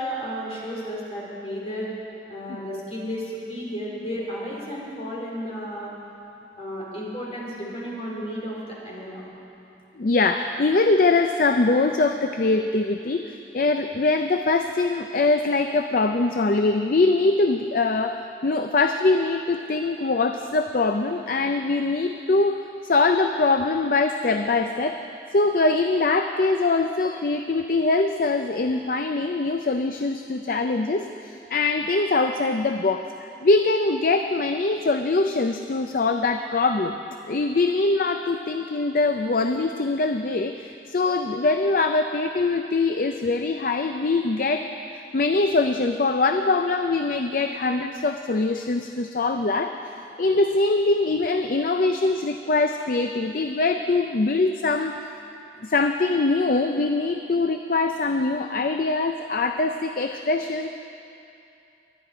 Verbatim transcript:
uh, shows us that whether uh, the skill is superior, they arise and fall in the uh, importance depending on need of the era. Yeah, even there are some modes of the creativity where, where the first thing is like a problem solving. We need to uh, know first we need to think what's the problem and we need to solve the problem by step by step. So uh, in that case also creativity helps us in finding new solutions to challenges and things outside the box. We can get many solutions to solve that problem. We need not to think in the only single way. So when our creativity is very high, we get many solutions for one problem. We may get hundreds of solutions to solve that. In the same thing, even innovations requires creativity. Where to build some something new, we need to require some new ideas, artistic expression,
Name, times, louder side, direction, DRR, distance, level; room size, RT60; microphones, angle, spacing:
voice 1, 0.0-1.9 2.3-5.9 6.6-9.2 10.0-10.1, equal, 35° left, -5 dB, 4.0 m, -33 dB
voice 2, 10.0-25.0 25.3-37.0 37.3-44.7 45.1-49.7 50.2-54.9 55.6-60.7, left 3 dB, 50° left, 6 dB, 0.5 m, -23 dB
23.0 x 10.5 x 5.0 m, 2.7 s
head